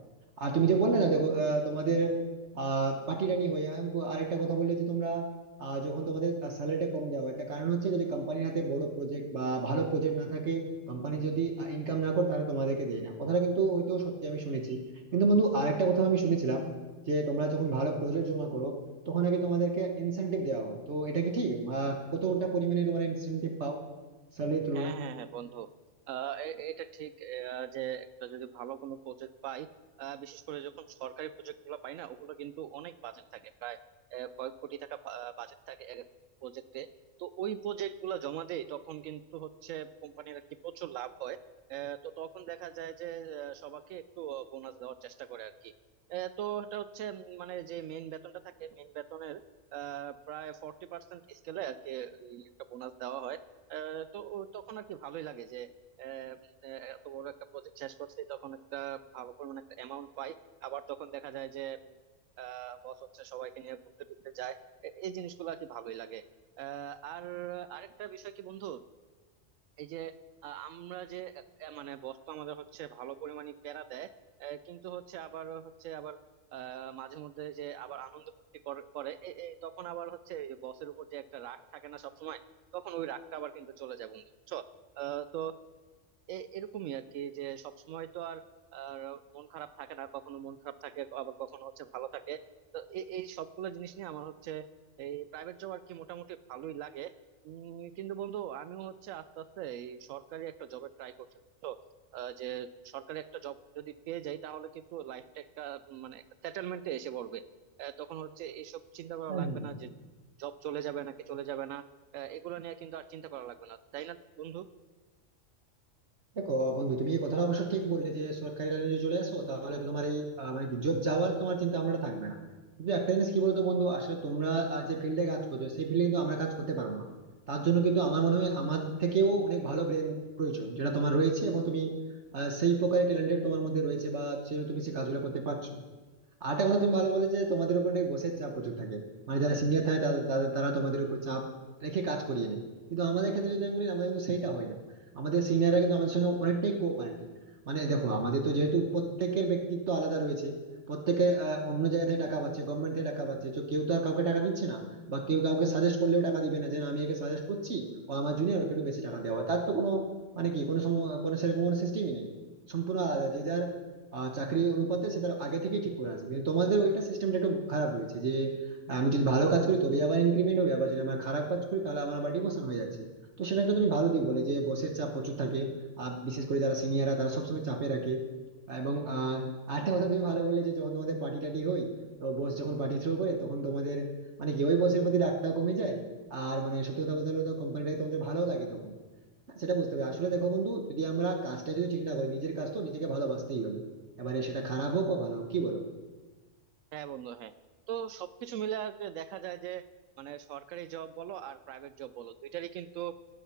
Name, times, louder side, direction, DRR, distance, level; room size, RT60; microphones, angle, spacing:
voice 1, 0.4-2.2 2.5-5.3 5.6-14.8 15.1-16.7 17.1-18.8 19.1-23.8 24.3-24.9 109.3-109.7 116.4-122.4 122.8-127.1 127.5-131.9 132.3-135.8 136.4-141.5 141.8-142.6 142.9-144.8 145.1-147.3 147.7-150.6 150.9-154.8 155.1-160.1 160.3-162.3 162.7-163.8 164.1-168.6 168.9-173.1 173.4-175.7 176.0-178.2 178.7-181.9 182.2-184.1 184.4-186.0 186.3-188.9 189.5-193.8 194.2-195.8, right 4 dB, 60° right, 3 dB, 1.5 m, -29 dB
voice 2, 24.7-25.7 26.1-29.7 30.0-33.8 34.1-36.1 36.4-36.9 37.2-41.4 41.7-45.7 46.1-49.4 49.7-53.4 53.7-55.7 56.0-62.0 62.4-63.8 64.2-66.3 66.6-68.8 69.8-70.1 70.4-74.1 74.4-76.2 76.5-82.4 82.7-84.7 85.0-85.6 86.3-88.4 88.7-92.4 92.7-94.6 95.0-97.1 97.4-101.1 101.6-101.8 102.1-107.4 107.8-109.9 110.4-111.8 112.1-114.7 196.9-197.5 197.9-199.9 200.2-203.2, right 11 dB, 85° right, 14 dB, 1.0 m, -41 dB
17.0 x 9.2 x 5.8 m, 1.3 s
omnidirectional pair, 1.3 m